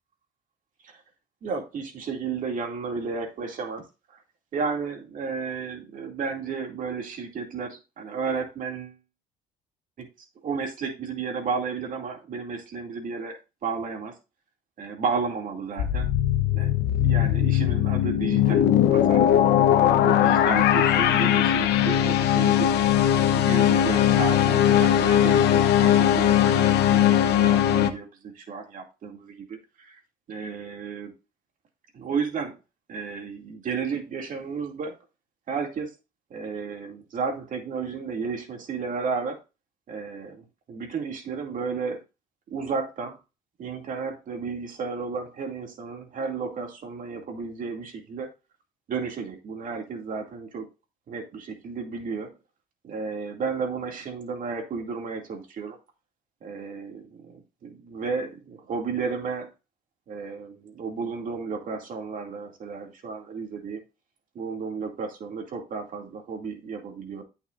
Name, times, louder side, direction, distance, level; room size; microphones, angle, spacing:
voice 1, 1.4-4.2 4.5-9.0 10.0-10.1 10.4-14.2 14.8-16.1 16.5-19.5 19.7-22.8 23.3-30.0 30.3-31.1 31.9-32.6 32.9-35.0 35.5-35.9 36.3-39.4 39.9-42.0 42.5-43.2 43.6-48.3 48.9-50.7 51.1-52.3 52.8-55.8 56.4-59.5 60.1-63.8 64.3-67.2, right 5 dB, 50° right, 2.5 m, -33 dB
sound 1, 15.8-27.9, left 11 dB, 75° left, 1.0 m, -20 dB
9.1 x 8.6 x 2.5 m
cardioid pair, 110°, 17 cm